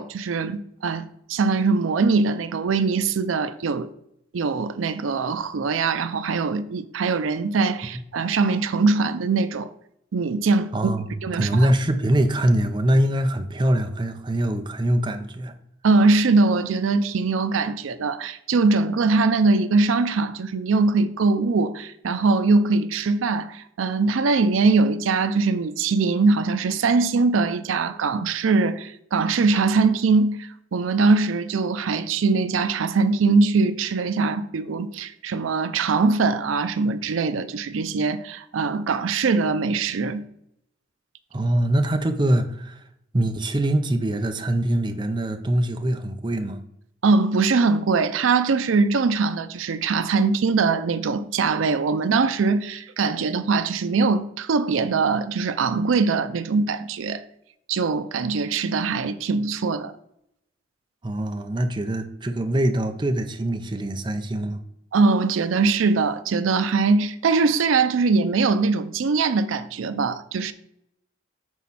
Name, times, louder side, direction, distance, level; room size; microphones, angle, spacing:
voice 1, 0.0-3.9 4.3-9.7 10.1-10.9 11.2-11.7 15.8-40.3 47.0-57.2 57.7-59.9 64.9-70.5, right 4 dB, 85° right, 0.5 m, -22 dB
voice 2, 10.7-15.5 41.3-42.8 43.1-46.6 61.0-64.6, right 1 dB, 25° right, 0.5 m, -23 dB
6.3 x 4.2 x 5.5 m
head